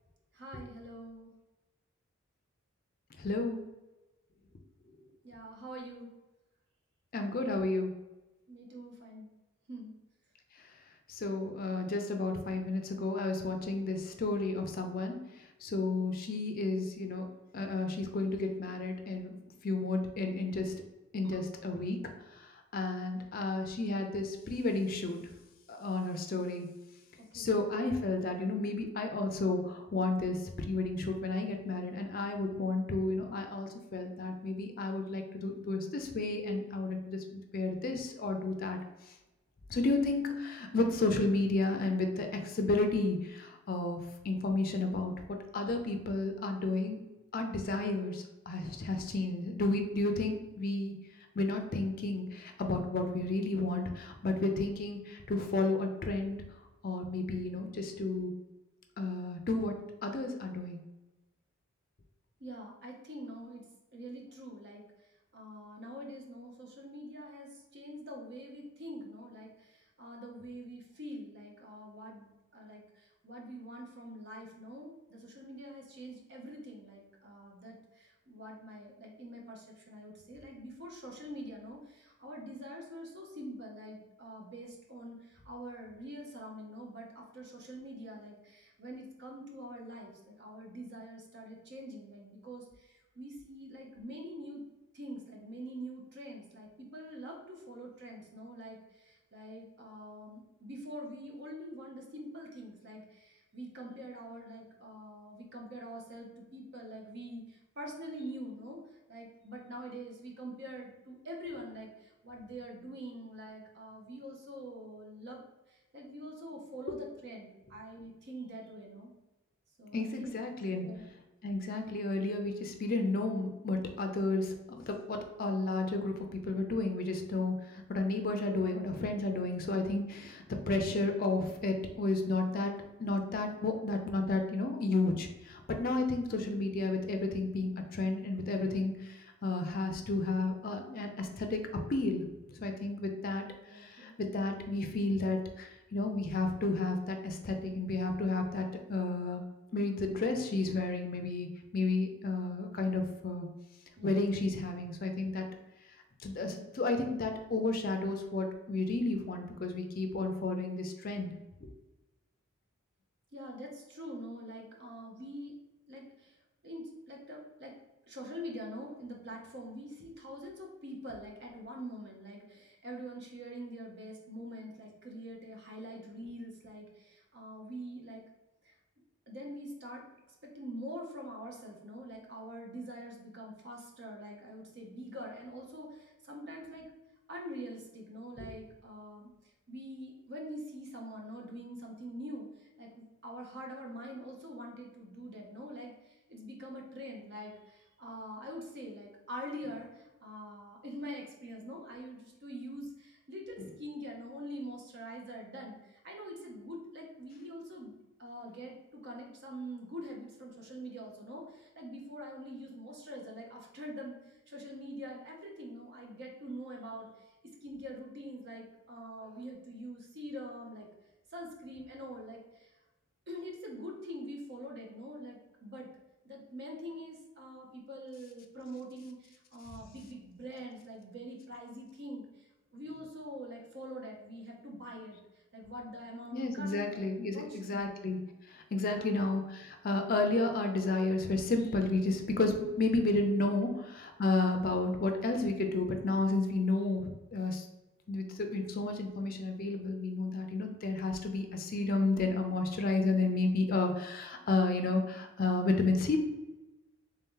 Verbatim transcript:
Hi, hello. Hello, Yeah, how are you? I'm good. How are you? Me too, fine. Hmm. So, uh, just about five minutes ago, I was watching this story of someone. So she is, you know, uh, uh, she's going to get married in few more in in just in just a week, and uh, she had this pre-wedding shoot on her story. Okay. So I felt that, you know, maybe I also want this pre-wedding shoot when I get married, and I would want to, you know, I also felt that maybe I would like to do, do it this way, and I would like to just wear this or do that. So, do you think with social media and with the accessibility of information about what other people are doing, our desires has, has changed? Do we? Do you think we we're not thinking about what we really want, but we're thinking to follow a trend, or maybe you know just to uh, do what others are doing? Yeah, I think now it's really true. Like uh, nowadays, no, social media has changed the way we think. No, like uh, the way we feel. Like uh, what, uh, like what we want from life. No, the social media has changed everything. Like uh, that, what my like in my perception, I would say. Like before social media, no, our desires were so simple. Like uh, based on our real surrounding. No, but after social media, like when it's come to our lives, like our desires started changing, like because we see like many new things, like many new trends. Like people love to follow trends, no, like like um before we only want the simple things. Like we compared our like uh we compared ourselves to people like we personally knew, no, like but nowadays we compare to everyone, like what they are doing. Like uh we also love, like we also follow the trend. I think that way, no. So I Yes, think that's exactly, and very. exactly earlier we just we didn't know what others, the, what a larger group of people were doing. We just know what our neighbors are doing, what our friends are doing. So I think the pressure of it was not that, not that, mo- that not that you know huge. But now I think social media, with everything being a trend and with everything uh, has to have a, an aesthetic appeal. So I think with that, Okay. with that we feel that you know we have to have that aesthetic, and we have to have that. Uh, maybe the dress she's wearing, maybe maybe uh, kind of uh, wedding she's having. So I think that so, that's- so I think that overshadows what we really want, because we keep on following this trend. Yeah, that's true, no, like uh we like in like the like social media, no, in the platform we see thousands of people like at one moment, like everyone sharing their best moments, like create a highlight reels. Like uh we like then we start expecting more from ourselves, no, like our desires become faster, like I would say bigger, and also sometimes like unrealistic, no, like um we when we see someone, no, doing something new, like our heart, our mind also wanted to do that, no, like it's become a trend. Like uh I would say like earlier, uh in my experience, no, I used to use little skincare, no, only moisturizer done. I know it's a good, like we also uh, get to connect some good habits from social media also, no, like before I only use moisturizer, like after the social media and everything, no, I get to know about skincare routines. Like uh, we have to use serum, like sunscreen and all. Like it's a good thing we followed it, no, like but the main thing is uh, people promoting uh, big big brands, like very pricey thing. We also like follow that, we have to buy it, like what the amount Yes, cost, like exactly. we Yes, don't see. exactly. Exactly. Now, uh, earlier our desires were simple. We just, because maybe we didn't know uh, about what else we could do. But now, since we know, uh, s- with so, with so much information available, we know that you know there has to be a serum, then a moisturizer, then maybe a, uh, you know, uh, vitamin C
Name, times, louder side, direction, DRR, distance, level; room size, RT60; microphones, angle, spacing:
voice 1, 0.3-1.3 5.2-6.1 8.5-9.3 9.7-9.9 21.2-21.5 27.2-27.5 62.4-63.6 63.9-64.8 65.3-94.6 94.9-108.8 109.1-115.4 115.7-119.1 119.8-120.4 120.8-121.0 143.7-144.1 154.0-154.2 163.3-165.6 165.9-166.4 166.6-167.7 168.1-178.2 178.6-178.7 179.3-180.0 180.3-186.9 187.3-189.3 189.7-207.9 208.2-217.3 217.6-220.9 221.3-222.7 223.3-225.9 226.2-237.9 238.8-239.1 243.6-243.7, equal, 50° right, 1 dB, 0.8 m, -45 dB
voice 2, 3.2-3.6 7.1-7.9 11.1-15.2 15.6-17.2 17.5-19.4 19.6-20.7 21.1-22.0 22.7-25.2 25.7-26.7 27.3-38.8 39.7-44.0 44.2-47.0 47.3-50.9 51.4-56.4 56.8-58.3 59.0-59.8 60.0-60.8 119.9-120.9 121.4-132.7 133.0-139.2 139.4-141.6 141.9-142.2 142.6-143.5 143.8-149.5 149.7-151.5 151.7-153.5 154.0-155.4 156.2-161.3 188.4-188.5 236.3-238.2 238.5-247.7 248.1-256.2, left 2 dB, 45° left, 5 dB, 0.4 m, -32 dB
3.5 x 2.7 x 3.6 m, 1.0 s
head